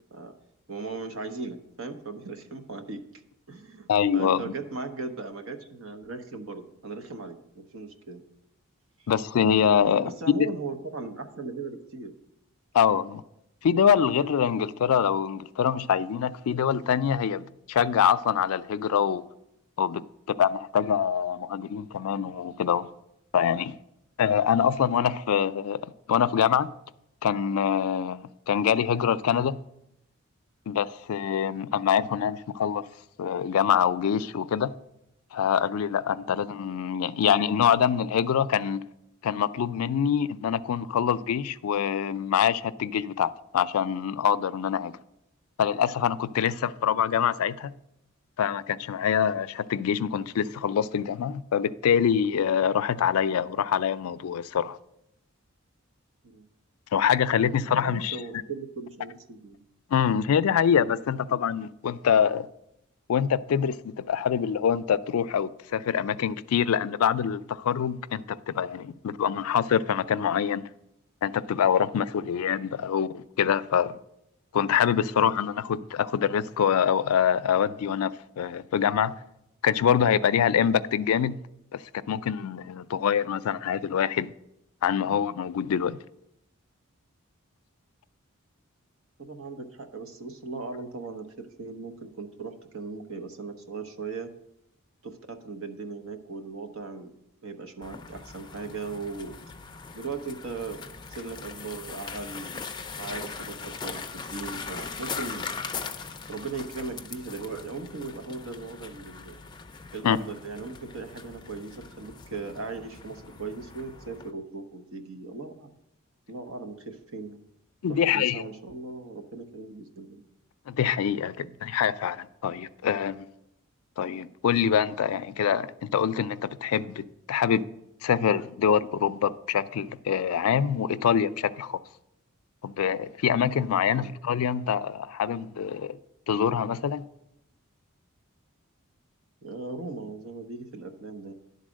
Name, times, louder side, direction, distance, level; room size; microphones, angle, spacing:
voice 1, 0.7-3.0 3.5-8.2 9.9-12.1 36.2-36.3 46.4-46.7 56.2-56.4 57.4-59.6 89.2-94.3 95.0-97.1 97.4-99.3 99.9-100.8 101.1-102.6 103.0-105.4 106.3-109.4 109.9-115.7 116.3-117.4 117.9-120.2 121.4-121.5 133.9-134.1 139.4-141.3, right 4 dB, 70° right, 0.9 m, -38 dB
voice 2, 3.9-4.5 9.1-10.1 12.7-13.2 13.6-19.2 19.8-20.0 20.3-22.9 23.3-23.8 24.2-26.7 27.2-29.6 30.7-32.8 33.2-34.8 35.3-38.8 39.2-45.0 45.6-47.7 48.4-54.8 56.9-58.2 59.9-62.5 63.1-70.6 71.2-74.0 74.5-78.1 78.4-79.1 79.6-81.4 81.7-81.8 82.1-84.3 84.8-86.0 110.0-110.2 117.8-118.4 120.7-123.3 124.0-127.6 128.0-131.8 132.6-136.0 136.3-137.0, left 8 dB, 85° left, 0.4 m, -25 dB
sound 1, 97.8-114.3, left 5 dB, 20° left, 0.4 m, -40 dB
10.5 x 4.0 x 6.2 m
head